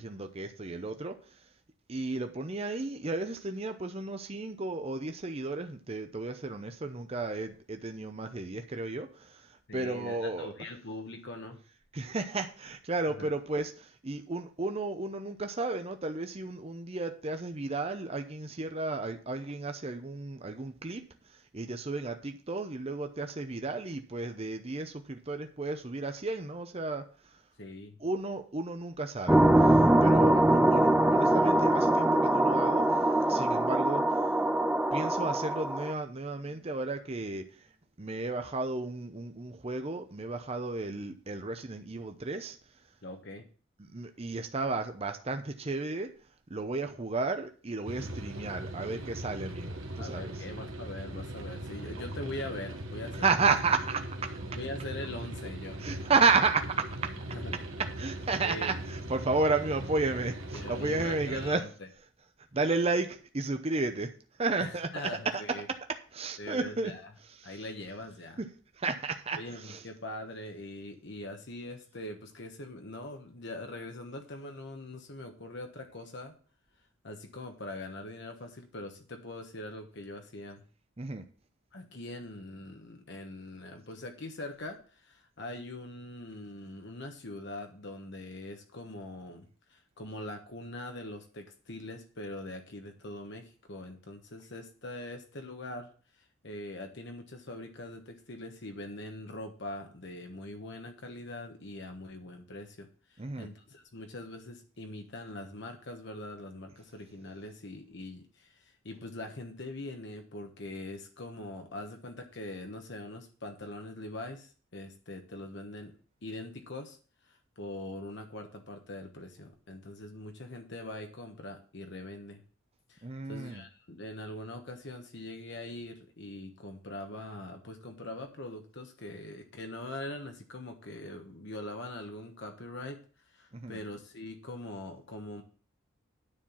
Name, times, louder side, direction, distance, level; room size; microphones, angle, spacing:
voice 1, 0.0-1.4 1.9-10.5 11.9-27.4 28.0-33.0 33.3-34.3 34.9-37.6 38.0-42.6 43.8-46.1 46.5-50.4 53.2-54.4 55.8-57.1 57.8-61.7 62.5-64.1 64.4-65.4 65.7-65.8 66.1-66.9 67.4-67.6 68.4-68.5 68.8-69.8 81.0-81.2 103.2-103.5 123.0-123.6 133.5-133.8, right 3 dB, 30° right, 0.7 m, -33 dB
voice 2, 9.7-11.6 13.1-13.3 27.6-28.0 30.3-30.4 30.8-30.9 43.0-43.5 50.0-53.6 54.5-55.8 57.3-57.6 58.4-58.7 60.5-61.7 64.6-65.7 66.4-67.1 67.4-68.4 69.4-76.3 77.0-80.6 81.7-95.9 96.4-115.9 116.2-117.0 117.2-122.4 122.9-133.0 133.2-135.4, left 1 dB, 60° left, 1.2 m, -42 dB
sound 1, 29.3-35.9, right 1 dB, 5° right, 0.4 m, -23 dB
sound 2, 47.8-61.5, right 1 dB, 75° right, 1.5 m, -40 dB
9.9 x 4.4 x 7.2 m
head